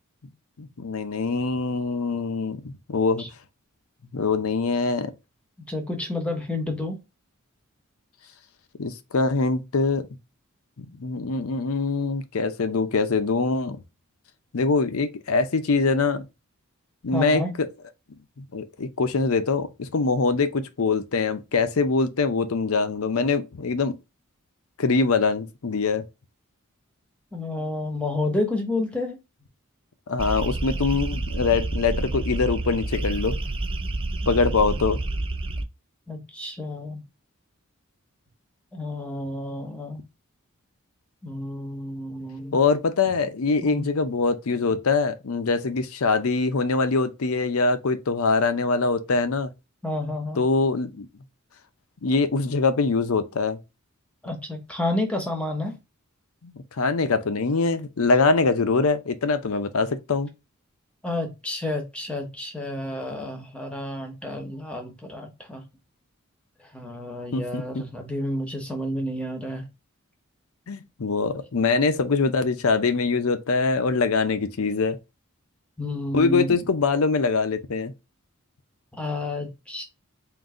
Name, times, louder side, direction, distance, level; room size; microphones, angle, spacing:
voice 1, 0.6-3.3 4.1-5.1 8.8-10.1 10.8-13.8 14.5-16.3 17.0-17.7 18.4-23.9 24.8-26.0 30.1-33.4 34.3-35.0 42.5-49.5 50.4-51.1 52.0-53.6 56.4-60.3 67.3-67.9 70.7-75.0 76.1-77.9, left 4 dB, 80° left, 0.6 m, -23 dB
voice 2, 5.7-7.0 17.1-17.5 27.3-29.2 36.1-37.0 38.7-40.0 41.2-42.6 43.6-43.9 49.8-50.4 54.2-55.7 61.0-65.6 66.7-69.6 75.8-76.6 78.9-79.8, left 2 dB, 5° left, 0.9 m, -30 dB
sound 1, 30.2-35.6, right 2 dB, 25° right, 0.4 m, -28 dB
3.8 x 2.6 x 3.6 m
head